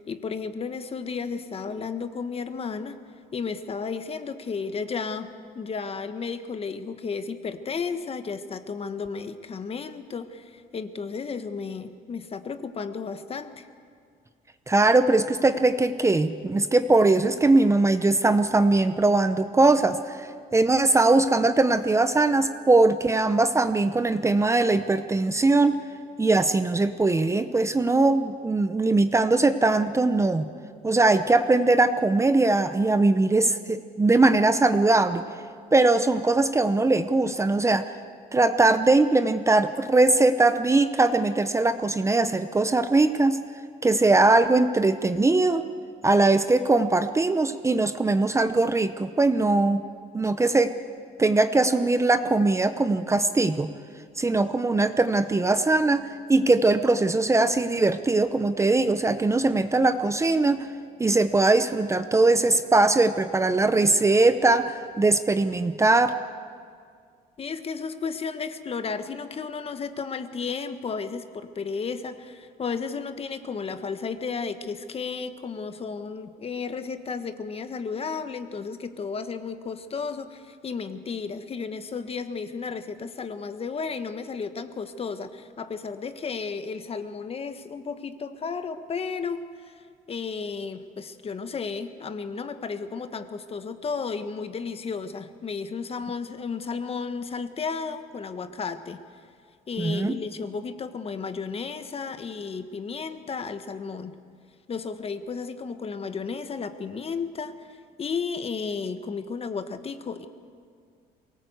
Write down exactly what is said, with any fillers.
Y por ejemplo, en estos días estaba hablando con mi hermana y me estaba diciendo que ella ya, ya el médico le dijo que es hipertensa, ya está tomando medicamento. Entonces eso me, me está preocupando bastante. Claro, pero es que usted cree que qué, es que por eso es que mi mamá y yo estamos también probando cosas. Hemos estado buscando alternativas sanas porque ambas también con el tema de la hipertensión y así no se puede, pues uno mm, limitándose tanto, no. O sea, hay que aprender a comer y a, y a vivir es- de manera saludable, pero son cosas que a uno le gustan, o sea, tratar de implementar recetas ricas, de meterse a la cocina y hacer cosas ricas, que sea algo entretenido, a la vez que compartimos y nos comemos algo rico, pues no, no que se tenga que asumir la comida como un castigo, sino como una alternativa sana y que todo el proceso sea así divertido, como te digo, o sea, que uno se meta a la cocina y se pueda disfrutar todo ese espacio de preparar la receta, de experimentar. Sí, es que eso es cuestión de explorar, sino que uno no se toma el tiempo, a veces por pereza, o a veces uno tiene como la falsa idea de que es que como son eh, recetas de comida saludable, entonces que todo va a ser muy costoso, y mentiras, que yo en estos días me hice una receta hasta lo más de buena y no me salió tan costosa, a pesar de que el salmón es un poquito caro, pero eh, pues yo no sé, a mí no me pareció como tan costoso todo y muy deliciosa. Me hice un salmón, un salmón salteado con aguacate y, y le eché un poquito como de mayonesa y pimienta al salmón. Lo sofreí pues así como con la mayonesa, la pimienta y eh, comí con aguacatico.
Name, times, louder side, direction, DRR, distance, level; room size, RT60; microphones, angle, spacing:
voice 1, 0.0-3.0 3.3-5.3 5.5-13.7 67.4-89.7 90.1-99.0 99.7-104.1 104.7-110.3, left 5 dB, 35° left, 9 dB, 1.4 m, -33 dB
voice 2, 14.7-25.8 26.2-30.5 30.8-35.2 35.7-37.8 38.3-43.4 43.8-45.6 46.0-49.8 50.1-50.7 51.2-53.7 54.2-60.7 61.0-66.1 99.8-100.1, right 2 dB, 15° right, 10 dB, 0.8 m, -21 dB
23.0 x 18.5 x 8.1 m, 2.1 s
cardioid pair, 110°, 17 cm